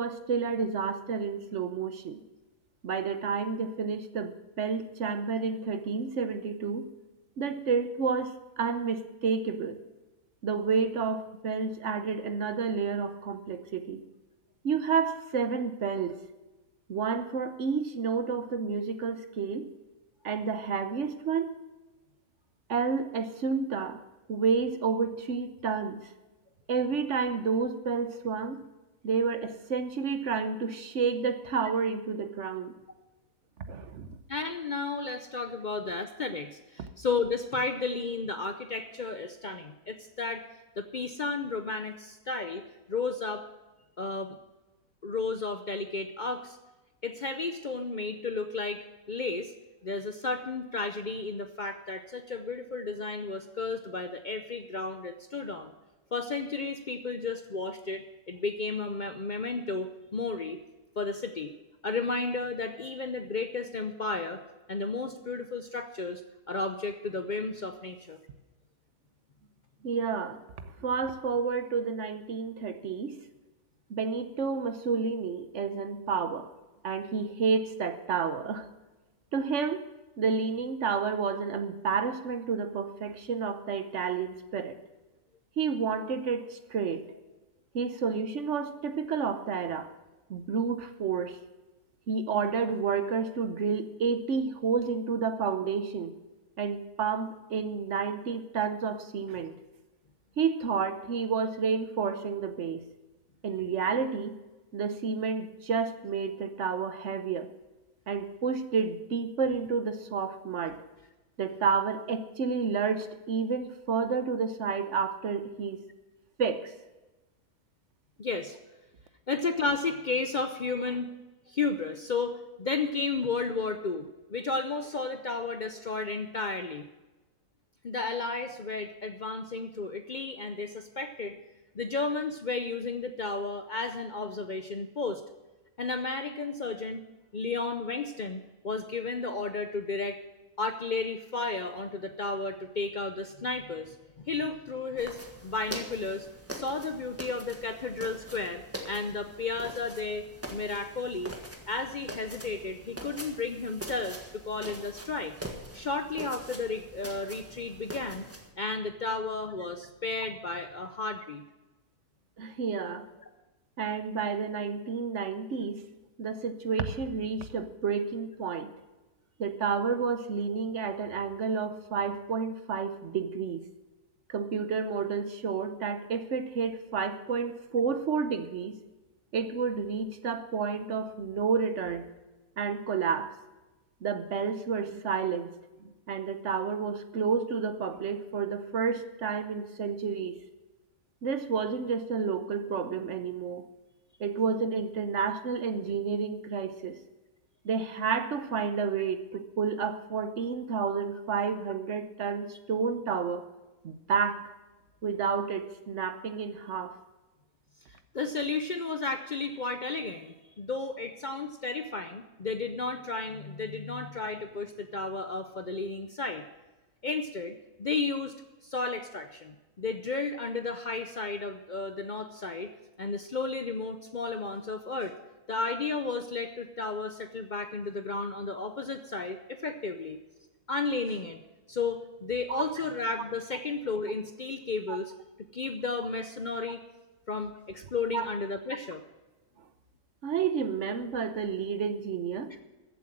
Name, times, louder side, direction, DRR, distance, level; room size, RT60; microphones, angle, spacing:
voice 1, 0.0-2.2 2.8-6.9 7.4-9.8 10.4-14.0 14.6-16.2 16.9-19.7 20.2-21.6 22.7-24.0 24.3-26.1 26.7-28.6 29.0-32.7 33.7-34.2 69.8-70.4 70.8-73.2 73.9-76.5 76.8-78.7 79.3-79.8 80.2-84.8 85.6-87.0 87.7-89.9 90.3-91.4 92.1-96.1 96.6-99.5 100.4-102.8 103.4-104.3 104.7-107.5 108.1-110.8 111.4-115.8 116.4-116.7 162.4-163.1 163.8-165.8 166.2-168.7 169.4-173.6 174.3-178.8 179.3-182.1 182.6-183.3 184.0-185.5 185.8-190.3 191.2-193.6 194.2-196.9 197.6-203.4 203.8-204.5 205.0-207.0 232.5-232.6 234.9-235.0 238.1-238.2 240.2-242.5, right 5 dB, 60° right, 9 dB, 1.1 m, -30 dB
voice 2, 34.3-40.4 40.8-42.6 42.9-43.5 44.0-44.4 45.0-46.6 47.0-49.5 49.8-55.7 56.1-60.6 61.0-61.5 61.8-64.4 64.7-66.2 66.5-68.2 118.2-118.6 119.3-121.1 121.5-126.9 127.8-131.4 131.7-135.2 135.8-137.0 137.3-140.2 140.6-151.3 151.7-155.3 155.7-158.3 158.6-161.4 208.1-216.4 217.0-218.3 218.6-222.7 223.0-225.2 225.5-230.2 230.7-231.4 231.7-235.1 235.5-236.8 237.3-239.0, left 3 dB, 45° left, 8 dB, 0.7 m, -33 dB
sound 1, 145.0-158.5, right 1 dB, 10° right, 1.4 m, -43 dB
14.5 x 7.9 x 7.4 m, 1.1 s
omnidirectional pair, 1.4 m